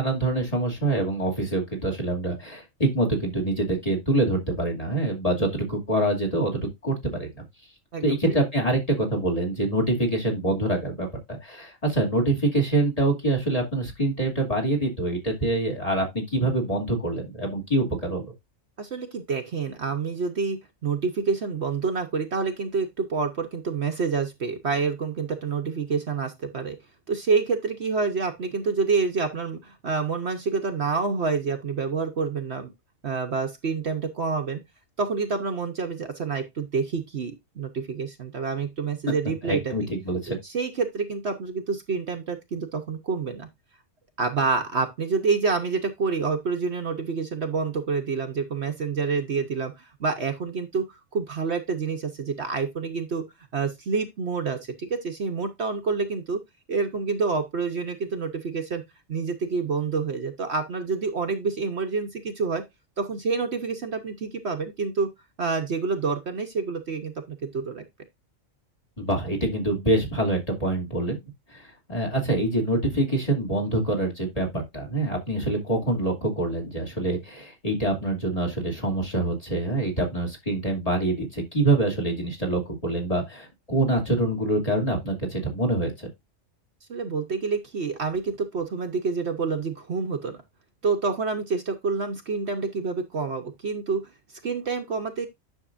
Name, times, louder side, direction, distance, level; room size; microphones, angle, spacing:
voice 1, 0.0-7.4 8.0-18.3 39.4-40.4 69.0-71.2 71.5-86.1, right 2 dB, 25° left, 2.7 m, -25 dB
voice 2, 18.8-26.8 27.1-32.7 33.0-34.6 35.0-39.9 40.3-43.5 44.2-53.2 53.5-56.4 56.7-58.8 59.1-62.6 63.0-65.1 65.4-67.8 86.9-90.4 90.8-95.3, right 4 dB, 55° right, 1.2 m, -28 dB
10.0 x 6.4 x 2.5 m
omnidirectional pair, 1.4 m